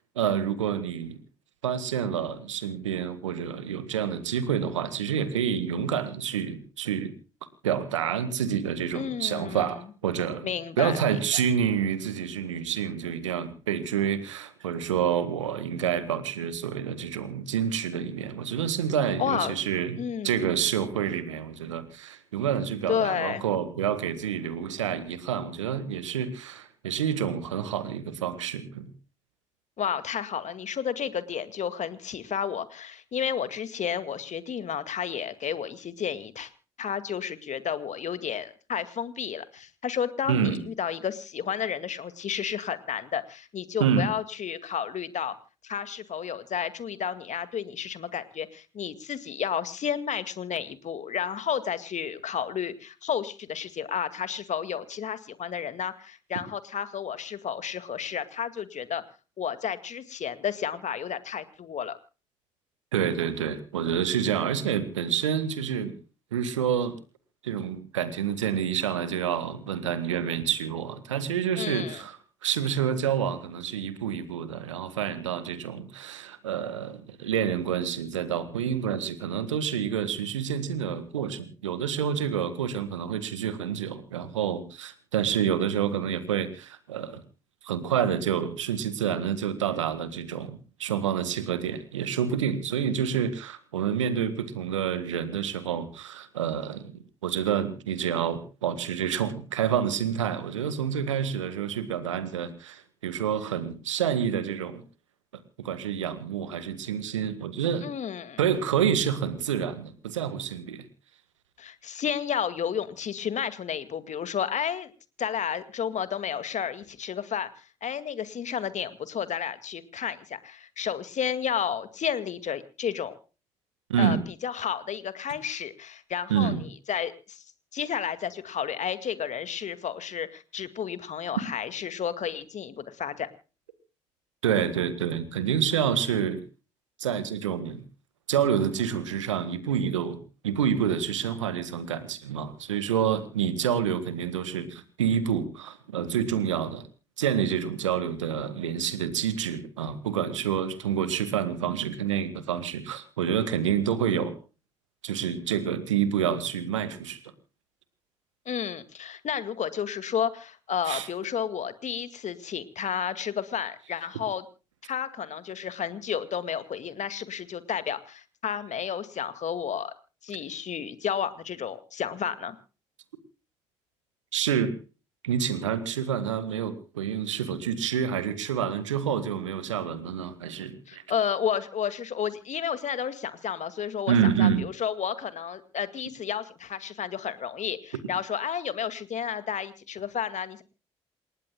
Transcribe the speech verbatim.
呃，如果你发现了身边或者有这样的机会的话，其实也可以勇敢的去去表达自己的这种想法，嗯，或者明白不要太明白。拘泥于自己是女性就一定要被追，或者说我应该保持所谓的这种矜持的一面。我觉得现在尤其哇，是这个嗯，社会里面，我觉得勇敢的去表达，包对。括不要给自己留下遗憾，我觉得也是也是一种很好的一个方式。哇，太好了！你说的这个点就很启发我，因为我之前我学弟嘛，他也给我一些建议，他他就是觉得我有点太封闭了。他说，当你遇嗯到一个喜欢的人的时候，其实是很难的，你就不要嗯。去考虑到他是否有在注意到你啊，对你是什么感觉，你自己要先迈出那一步，然后再去考虑后续的事情啊，他是否有其他喜欢的人呢？然后他和我是否是合适啊？他就觉得我在之前的想法有点太多了。对对对，我觉得是这样，而且本身就是不是说这种感情的建立一上来就要问他你愿不愿意娶我，他其实就是嗯，适不适合交往，可能是一步一步的，然后发展到这种呃恋人关系，再到婚姻关系，可能都是一个循序渐进的过程。有的时候这个过程可能会持续很久，然后但是有的时候可能也会呃。很快的就顺其自然的就到达了这种双方的契合点，也说不定。所以就是我们面对不同的人的时候，呃，我觉得你只要保持这种开放的心态，我觉得从最开始的时候去表达你的，比如说很善意的这种，呃，不管是仰慕还是倾心，我觉得可以嗯。可以是很自然的，不在乎性别。先要有勇气去迈出那一步。比如说，哎，咱俩周末都没有事儿，一起吃个饭。哎，那个新上的电影不错，咱俩去看一下。首先要建立着这种呃比嗯较好的一个开始，然后你嗯再接下来再去考虑，哎，这个人是否是止步于朋友，还是说可以进一步的发展。对对对，肯定是要是在这种交流的基础之上，一步一步、一步一步的去深化这层感情嘛。所以说，你交流肯定都是第一步，呃，最重要的，建立这种交流的联系的机制啊。不管说是通过吃饭的方式、看电影的方式，我觉得肯定都会有，就是这个第一步要去迈出去的。嗯，那如果就是说，呃，比如说我第一次请他吃个饭，然后他可能就是很久都没有回应，那是不是就代表他没有想和我继续交往的这种想法呢？是你请他吃饭，他没有回应是否去吃，还是吃完了之后就没有下文了呢？还是？呃，我我是说，我因为我现在都是想象嘛，所以说我想象，比如嗯嗯说我可能呃第一次邀请他吃饭就很容易，然后说，哎，有没有时间啊？大家一起吃个饭呢？你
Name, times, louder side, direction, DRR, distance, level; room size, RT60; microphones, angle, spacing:
voice 1, 0.1-1.2 1.6-7.1 7.6-10.5 10.8-28.9 40.3-40.6 43.8-44.1 62.9-66.0 66.3-66.9 67.4-72.2 72.4-87.2 87.6-96.9 97.2-104.8 105.6-107.9 108.4-110.8 123.9-124.2 126.3-126.6 134.4-136.4 137.0-137.8 138.3-146.9 147.2-154.4 155.0-157.2 160.9-161.1 174.3-174.7 175.2-181.0 184.1-184.6, right 8 dB, 85° right, 13 dB, 1.7 m, -28 dB
voice 2, 8.9-9.9 10.4-11.0 19.2-19.5 20.0-20.6 22.9-23.4 29.8-36.5 36.8-45.3 45.6-59.0 59.4-62.0 71.6-72.0 107.8-108.4 111.6-114.9 115.2-123.1 124.0-124.2 124.4-127.4 127.7-133.3 158.5-164.4 164.9-169.9 170.2-172.6 180.9-190.6, left 8 dB, 50° left, 12 dB, 2.2 m, -31 dB
28.5 x 19.0 x 2.3 m, 0.35 s
figure-of-eight pair, 45°, 15 cm